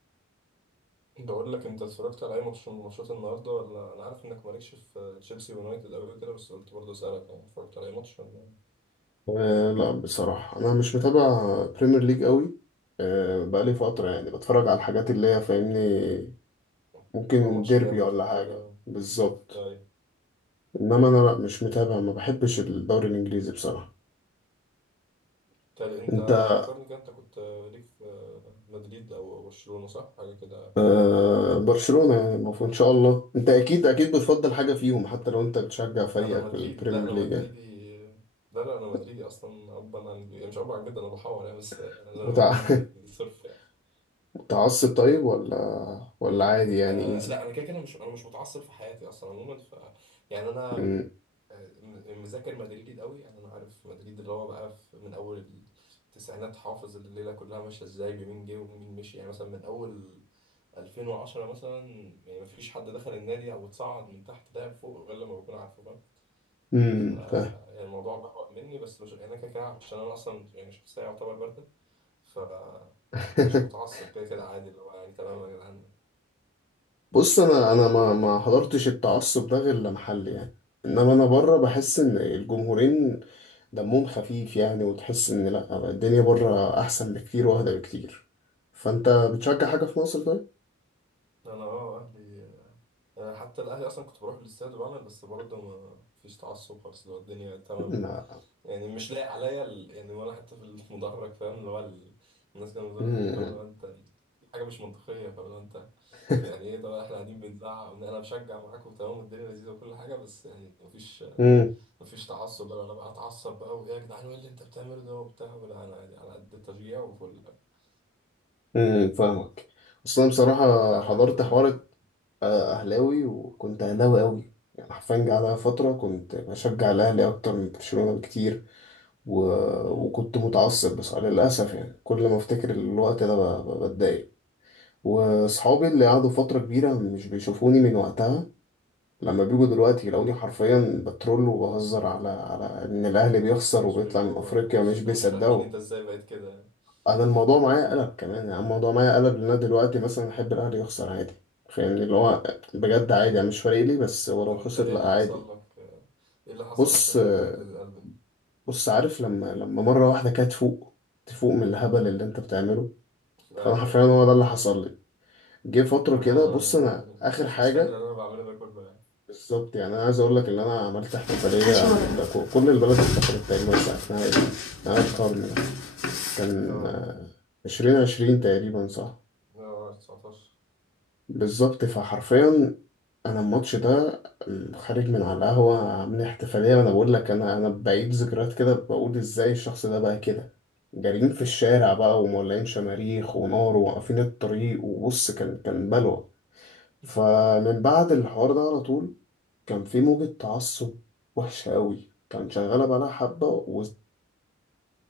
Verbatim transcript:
بقول لك انت اتفرجت على اي ماتش من ماتشات النهارده؟ ولا انا عارف انك مالكش في تشيلسي ويونايتد قوي كده، بس قلت برضه اسالك يعني اتفرجت على اي ماتش ولا؟ أه لا، بصراحة أنا مش متابع بريمير ليج قوي. أه بقالي فترة يعني بتفرج على الحاجات اللي هي فاهمني. لو ممكن ماتش ديربي جامد ولا حاجة كده. بالظبط. اي. إنما أنا لا، مش متابع، ما بحبش الدوري الإنجليزي بصراحة. طيب انت أنت فكرني كده، انت كنت ليك في مدريد او برشلونه صح؟ حاجه كده. أه برشلونة يعني المفروض إن شاء الله. أنت أكيد أكيد بتفضل حاجة فيهم حتى لو أنت بتشجع انا فريقك في مدريدي، لا البريمير انا ليج يعني. مدريدي. لا لا انا مدريدي اصلا، ابا عن يعني مش ابا عن جدا، انا بحور يعني، بس انا متع... مدريدي صرف يعني. متعصب طيب ولا ولا عادي يعني آه إيزي؟ لا انا كده كده مش، انا مش متعصب في حياتي اصلا عموما، ف يعني انا مم. آه، م- مذاكر مدريد قوي يعني. انا عارف مدريد اللي هو بقى في من اول التسعينات، حافظ الليله كلها ماشيه ازاي، بمين جه ومين مشي، يعني مثلا من اول ألفين وعشرة مثلا. يعني ما فيش حد دخل النادي او اتصعد من تحت لعب فوق غير لما بكون عارفه، فاهم؟ ف مم. فاهم. يعني الموضوع بحوق مني، بس مش يعني انا كده كده عشان انا اصلا يعني شخصيه يعتبر بارده. ف مش متعصب كده كده، عادي اللي هو يعني تمام يا جدعان. بص، انا انا ما ما حضرتش التعصب ده غير لمحلي يعني. انما انا بره بحس ان الجمهورين دمهم خفيف يعني، وتحس ان لا، الدنيا بره احسن بكتير واهدى بكتير. فانت بتشجع حاجه في مصر طيب؟ انا اه اهلي، يعني حتى الاهلي اصلا كنت بروح الاستاد وبعمل، بس برضه ما فيش تعصب خالص، لو الدنيا تمام. لا. يعني مش لايق عليا ال... يعني ولا حتى في المدرج، فاهم؟ اللي هو ال... الناس كانوا بتقول لك ايه، فاهم؟ اللي مم. هو انت حاجه مش منطقيه، فاهم؟ اللي هو انت يعني ايه؟ طبعا احنا قاعدين بنزعق وان انا بشجع معاكم تمام، والدنيا لذيذه وكل حاجه، بس يعني مفيش مم. مفيش تعصب بقى. انا بقى اتعصب بقى وايه يا جدعان، وايه اللي انت بتعمله ده وبتاع؟ ولا انا عادي على قد التشجيع وكل حاجه. مم. فاهمك. اصل انا انت بصراحه اهلاوي حضرت ولا ايه؟ حوار. آه، اهلاوي، وكنت اهلاوي قوي يعني. حرفيا جه عليا فتره كنت بشجع الاهلي اكتر من برشلونه بكتير. و... مم. وكنت متعصب بس للاسف يعني كل ما افتكر الوقت ده ب- ب- بتضايق. وصحابي اللي قعدوا فترة كبيرة مش بيشوفوني من وقتها، لما بيجوا دلوقتي يلاقوني حرفيا بترول وبهزر على على إن الأهلي بيخسر مش وبيطلع من بيبقوا أفريقيا، مش مش مش فاهمين بيصدقوا. انت ازاي بقيت كده. أنا الموضوع معايا قلب كمان يعني. الموضوع معايا قلب لأن أنا دلوقتي مثلا أحب الأهلي يخسر عادي. فاهمني اللي هو بجد عادي يعني، مش فارق لي، بس هو لو طب انت خسر ايه لأ اللي عادي. حصل لك؟ ايه اللي حصل بص عشان تجدد القلب ده؟ بص عارف لما لما مرة واحدة كده تفوق تفوق من الهبل اللي أنت بتعمله. فأنا ايوه حرفيا ايوه. هو ده اللي حصل لي. جه فترة كده. بص انا أنا آخر مش مستاهل حاجة. اللي انا بعمله ده كله يعني. بالظبط يعني انا عايز اقول لك ان انا عملت احتفاليه كل البلد احتفلت تقريبا ساعه نهائي نهائي القرن ده. كان اه آه، عشرين عشرين تقريبا صح. اه تسعتاشر. بالظبط فحرفيا انا الماتش ده خارج من على القهوه عامل احتفاليه. انا بقول لك انا انا بعيد ذكريات كده، بقول ازاي الشخص ده بقى كده. جارين في الشارع بقى ومولعين شماريخ ونار وواقفين الطريق، وبص كان كان بلوى. فمن بعد الحوار ده على طول كان في موجة تعصب وحشة قوي كان شغالة بقالها حبة.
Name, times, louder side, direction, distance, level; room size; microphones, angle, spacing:
voice 1, 1.2-8.5 16.9-17.0 17.3-18.8 19.5-19.8 25.8-30.7 36.2-38.2 38.5-42.9 43.2-43.6 46.8-51.0 51.5-60.2 60.7-66.0 67.1-71.7 72.3-72.9 73.4-75.9 91.4-92.8 93.2-104.0 104.5-111.4 112.0-117.5 120.9-121.6 129.8-130.1 139.7-140.0 143.8-146.7 154.5-156.0 156.5-158.1 163.4-164.1 164.4-164.5 166.1-169.0 176.6-177.0 179.5-180.5 197.0-197.1, right 1 dB, 25° right, 1.3 m, -39 dB
voice 2, 9.3-12.5 13.0-16.3 17.1-18.4 18.9-19.4 20.7-23.8 26.1-26.6 30.8-37.4 42.4-42.8 44.5-47.2 50.8-51.0 66.7-67.5 73.1-73.7 77.1-80.5 80.8-88.2 88.8-90.4 97.9-98.2 103.0-103.5 106.3-106.5 111.4-111.7 118.7-119.5 120.0-121.8 122.4-124.4 124.9-129.0 129.3-134.2 134.7-138.4 139.2-145.6 147.1-151.3 151.7-155.3 156.8-157.6 158.7-160.8 161.3-162.9 163.6-164.9 165.6-167.9 169.3-174.5 174.8-175.6 176.4-177.1 177.6-179.1 181.3-182.7 183.2-190.5 190.9-196.2 196.6-196.8 197.1-199.1 199.7-200.9 201.4-202.0 202.3-203.9, left 3 dB, 30° left, 0.4 m, -23 dB
sound 1, 171.1-176.5, left 4 dB, 80° left, 0.7 m, -25 dB
4.0 x 2.3 x 4.0 m
head